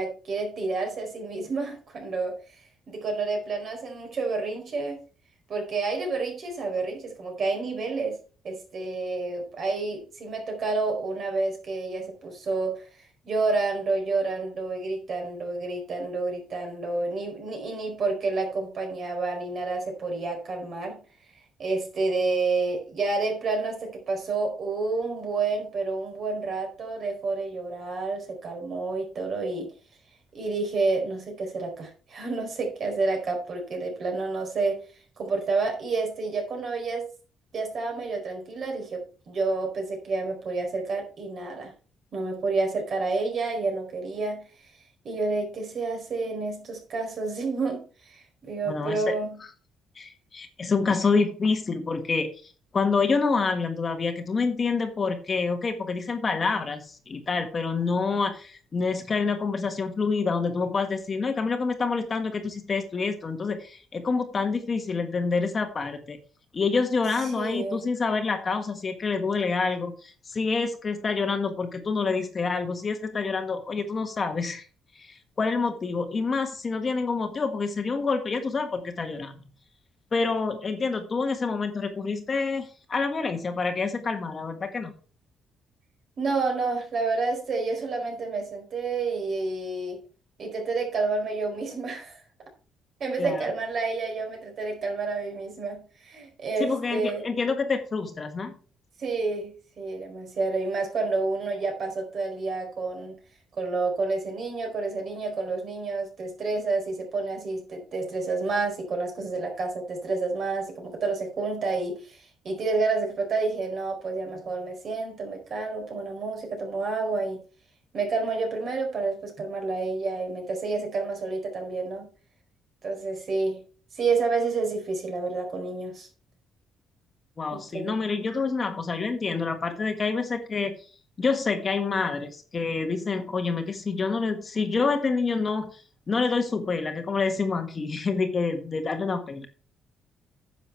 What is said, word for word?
quiere tirarse a sí misma cuando, cuando de plano hacen mucho berrinche, porque hay de berrinches a berrinches, como que hay niveles. Este, hay, sí me ha tocado una vez que ella se puso llorando, llorando, y gritando, gritando, gritando, ni, ni, ni porque la acompañaba ni nada se podía calmar. Este, de, ya de plano hasta que pasó un buen, pero un buen rato, dejó de llorar, se calmó y todo, y, y dije, no sé qué hacer acá, yo no sé qué hacer acá, porque de plano no se comportaba, y este, ya cuando ella ya estaba medio tranquila, dije, yo pensé que ya me podía acercar, y nada, no me podía acercar a ella, ella no quería, y yo de, ¿qué se hace en estos casos? Digo, Bueno, ese pero... es un caso difícil porque cuando ellos no hablan todavía, que tú no entiendes por qué, ok, porque dicen palabras y tal, pero no, no es que hay una conversación fluida donde tú me puedas decir, no, y que a mí lo que me está molestando es que tú hiciste esto y esto. Entonces, es como tan difícil entender esa parte. Y ellos llorando ahí, tú Sí, sin saber la causa, si es que le duele algo, si es que está llorando porque tú no le diste algo, si es que está llorando, oye, tú no sabes cuál es el motivo. Y más si no tiene ningún motivo, porque se dio un golpe, ya tú sabes por qué está llorando. Pero entiendo, tú en ese momento recurriste a la violencia para que ella se calmara, ¿verdad que no? no, no, la verdad, este, yo solamente me senté y, y traté de calmarme yo misma. En vez de Claro. calmarla a ella, yo me traté de calmar a mí misma. Sí, porque enti- Este, entiendo que te frustras, ¿no? sí, sí, demasiado. Y más cuando uno ya pasó todo el día con, con, lo, con ese niño, con ese niño, con los niños, te estresas y se pone así, te, te estresas más y con las cosas de la casa te estresas más y como que todo se junta y, y tienes ganas de explotar. Y dije, no, pues ya mejor me siento, me calmo, pongo una música, tomo agua y me calmo yo primero para después calmarla a ella y mientras ella se calma solita también, ¿no? Entonces sí, sí, es a veces es difícil, la verdad, con niños. Wow, sí, no, mire, yo te voy a decir una cosa, yo entiendo la parte de que hay veces que yo sé que hay madres que dicen, óyeme, que si yo no le, si yo a este niño no, no le doy su pela, que es como le decimos aquí, de que de darle una pela.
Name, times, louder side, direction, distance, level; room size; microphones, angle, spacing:
voice 1, 0.0-5.0 5.5-8.2 8.4-12.8 13.2-21.0 21.6-29.7 30.3-34.8 35.2-37.1 37.5-41.7 42.1-44.5 45.0-49.4 67.3-67.9 86.2-90.0 90.4-92.2 93.0-97.2 99.0-103.2 103.6-117.4 117.9-122.1 122.8-123.6 123.9-126.1 127.5-127.9, right 3 dB, 50° right, 4.6 m, -29 dB
voice 2, 48.6-49.1 49.9-66.2 66.5-74.6 74.9-79.3 80.1-84.9 93.2-93.5 96.6-98.6 127.4-130.7 131.2-135.8 136.1-139.5, left 4 dB, 30° left, 1.6 m, -27 dB
10.0 x 6.9 x 4.6 m
cardioid pair, 130°, 0 cm